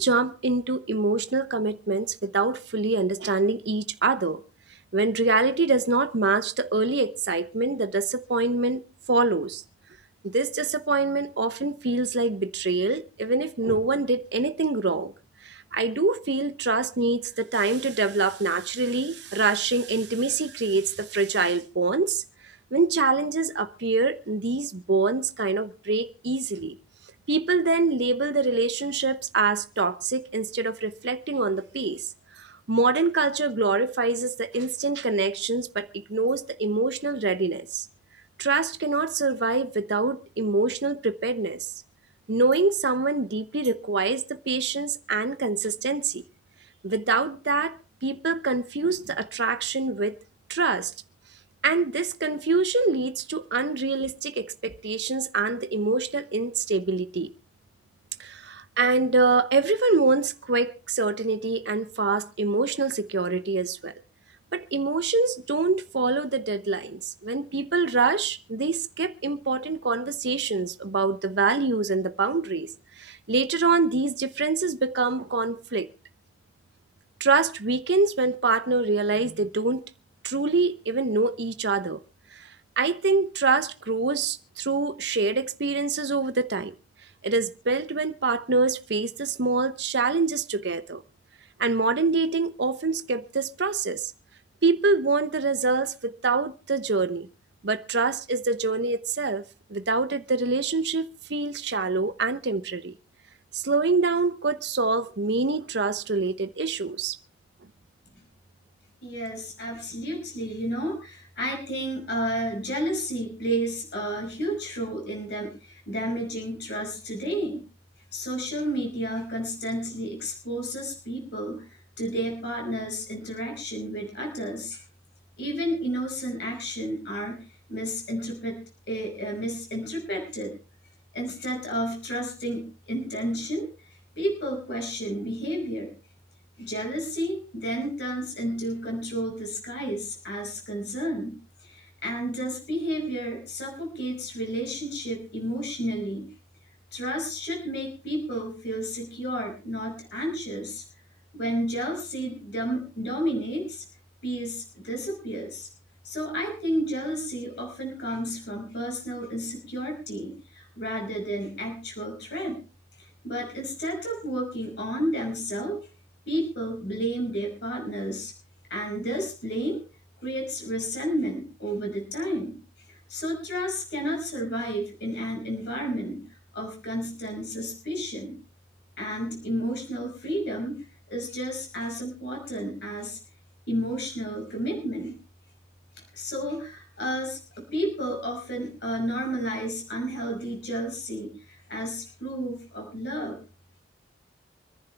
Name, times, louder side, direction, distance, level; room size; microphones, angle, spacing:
voice 1, 0.0-4.4 4.9-8.8 9.1-9.6 10.2-15.1 15.4-22.2 22.7-26.8 27.3-32.0 32.7-37.9 38.4-41.7 42.3-46.2 46.8-47.8 48.0-50.2 50.5-50.9 51.6-57.3 58.2-63.9 64.5-72.7 73.0-75.9 77.2-79.8 80.2-82.0 82.8-86.7 87.2-91.0 91.6-94.1 94.6-97.3 97.6-99.4 99.7-102.9 103.5-107.2, right 3 dB, 65° right, 0.9 m, -25 dB
voice 2, 109.0-117.6 118.1-124.8 125.4-128.6 128.9-130.5 131.1-133.9 134.2-135.9 136.6-141.4 141.6-146.3 146.9-150.8 151.3-153.8 154.2-155.7 156.0-162.6 163.0-165.8 166.3-168.3 168.7-169.8 170.2-172.6 172.9-176.2 176.5-178.4 179.0-180.8 181.1-183.2 183.7-185.2 186.0-193.4, equal, 60° left, 5.7 m, -31 dB
25.5 x 11.0 x 3.4 m
head